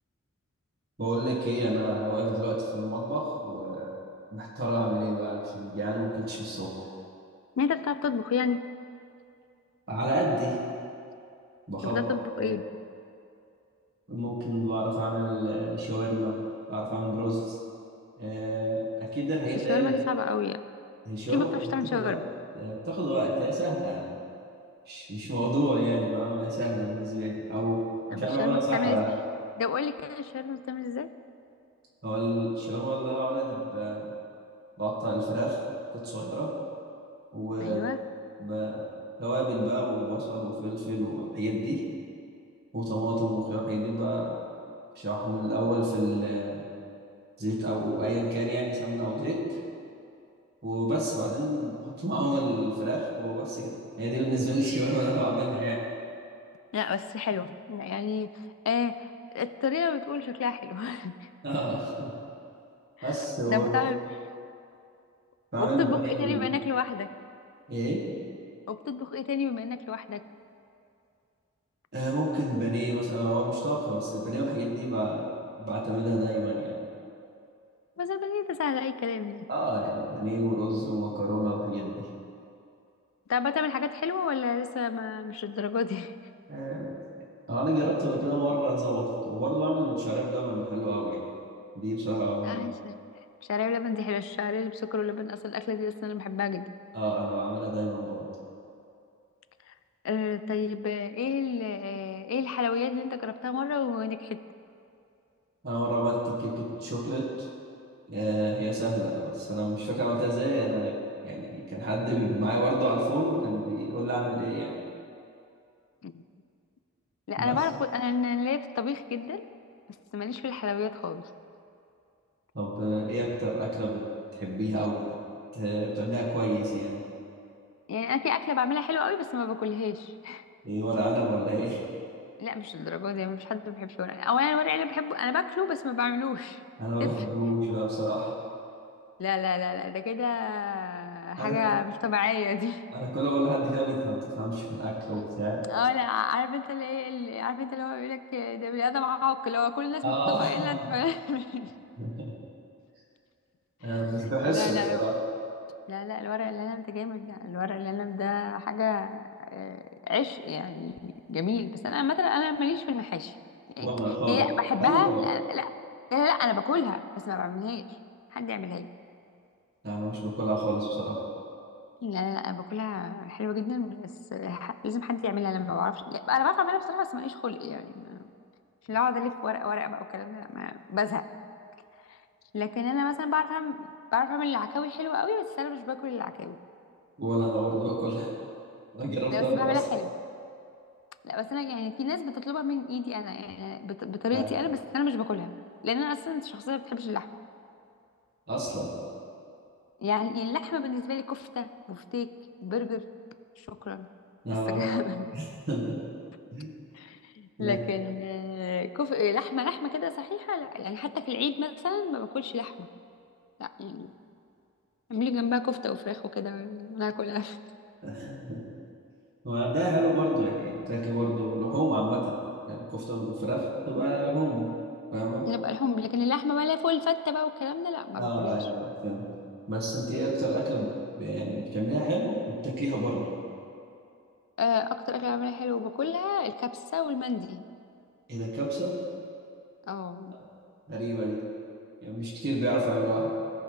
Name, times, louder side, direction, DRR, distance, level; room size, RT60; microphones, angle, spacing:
voice 1, 1.0-3.9 4.3-6.8 9.9-10.6 11.7-12.0 12.4-12.5 14.1-16.3 16.7-17.6 18.2-19.9 21.1-21.5 21.9-22.2 22.5-24.1 24.9-27.8 28.1-29.1 32.0-34.1 34.8-35.6 36.0-36.5 37.3-37.8 38.4-38.9 39.2-41.8 42.7-44.4 45.0-46.6 47.4-49.4 50.6-55.8 61.4-62.1 63.0-63.9 65.5-66.5 67.7-68.0 71.9-75.3 75.6-76.8 79.5-82.1 86.5-86.9 87.5-91.2 91.8-92.7 96.9-98.2 105.6-106.5 106.8-107.5 108.1-110.9 111.2-114.7 117.4-117.6 122.5-124.0 124.4-125.0 125.5-127.0 130.6-131.8 136.8-138.3 141.4-141.5 142.9-145.6 150.0-150.7 152.0-152.1 153.8-155.1 163.8-164.4 164.8-165.2 169.8-171.2 187.2-188.3 188.9-189.8 194.3-194.6 198.5-198.9 204.4-204.9 205.3-206.0 206.5-206.7 207.6-207.8 218.0-218.6 219.4-222.4 222.7-224.7 225.1-225.4 228.2-229.3 229.7-230.9 231.2-233.3 238.3-238.9 240.9-241.4 242.0-243.3, right 1 dB, 50° right, -4 dB, 1.8 m, -29 dB
voice 2, 7.6-8.6 11.8-12.6 19.7-20.6 21.3-22.3 28.1-29.0 29.6-31.1 37.6-38.0 56.7-59.1 59.3-61.3 63.0-63.1 63.5-64.0 65.6-67.1 68.7-70.2 78.0-79.5 83.3-86.1 92.4-92.9 93.5-96.7 100.0-104.4 116.0-116.2 117.3-119.5 120.1-121.2 127.9-130.4 132.4-136.6 137.0-137.1 139.2-142.8 145.7-151.7 153.8-155.0 155.9-163.3 163.8-163.9 164.3-165.7 166.1-167.9 168.3-168.9 172.0-178.2 178.9-181.2 182.1-182.2 182.5-186.6 189.3-190.1 191.2-195.5 195.8-197.3 200.0-202.3 202.6-203.0 203.7-204.1 204.7-205.3 206.9-212.9 213.6-214.1 215.1-217.6 225.5-228.7 234.6-237.6 239.9-240.4, left 7 dB, 85° left, 13 dB, 0.4 m, -30 dB
16.5 x 5.6 x 3.3 m, 2.5 s
head